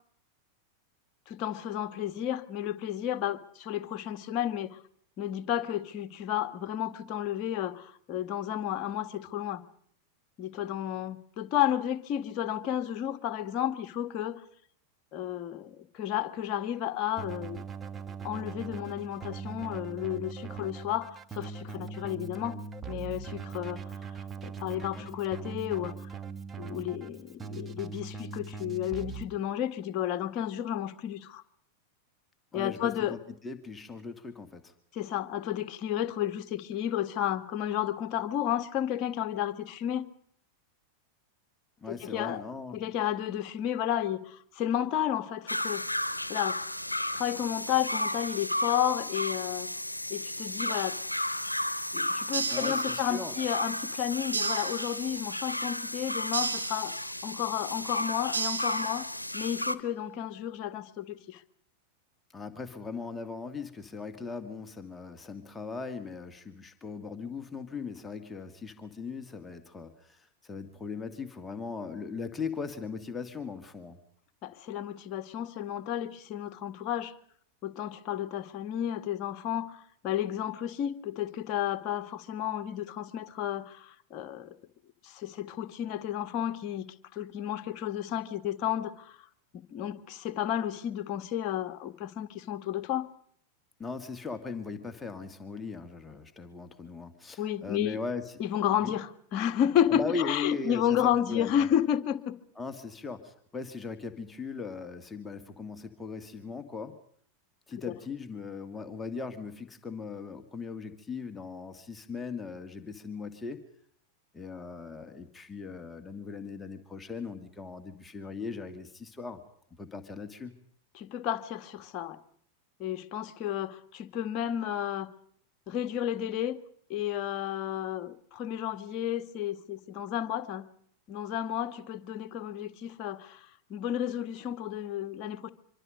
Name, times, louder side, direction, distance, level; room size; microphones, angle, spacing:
voice 1, 1.3-4.8 5.2-9.6 10.4-14.4 15.1-17.6 18.2-22.6 22.9-23.8 24.4-26.0 26.6-31.4 32.5-33.2 34.9-40.0 41.9-42.4 42.7-45.8 46.3-46.6 47.1-49.7 50.1-51.0 51.9-56.9 57.2-59.0 59.3-61.4 74.4-77.1 77.6-84.6 85.0-86.8 87.1-89.2 89.5-93.1 97.4-98.0 98.4-102.3 107.9-108.0 120.9-122.2 122.8-125.1 125.7-126.6 126.9-130.7 131.1-135.5, left 11 dB, 40° left, 1.8 m, -32 dB
Keyboard (musical), 17.2-29.2, right 5 dB, 15° right, 1.6 m, -41 dB
voice 2, 24.7-25.1 32.5-34.7 41.8-42.8 52.5-53.3 62.3-74.0 93.8-98.4 98.8-98.9 99.9-101.7 102.6-107.0 107.7-113.6 114.3-119.4 119.8-120.5, left 5 dB, 10° left, 2.2 m, -39 dB
sound 1, 45.5-59.8, left 1 dB, 85° left, 1.0 m, -33 dB
sound 2, 52.3-53.4 54.3-55.4 56.3-57.4 58.3-59.4, right 5 dB, 75° right, 2.0 m, -35 dB
25.5 x 24.5 x 5.3 m
figure-of-eight pair, 90°, 0 cm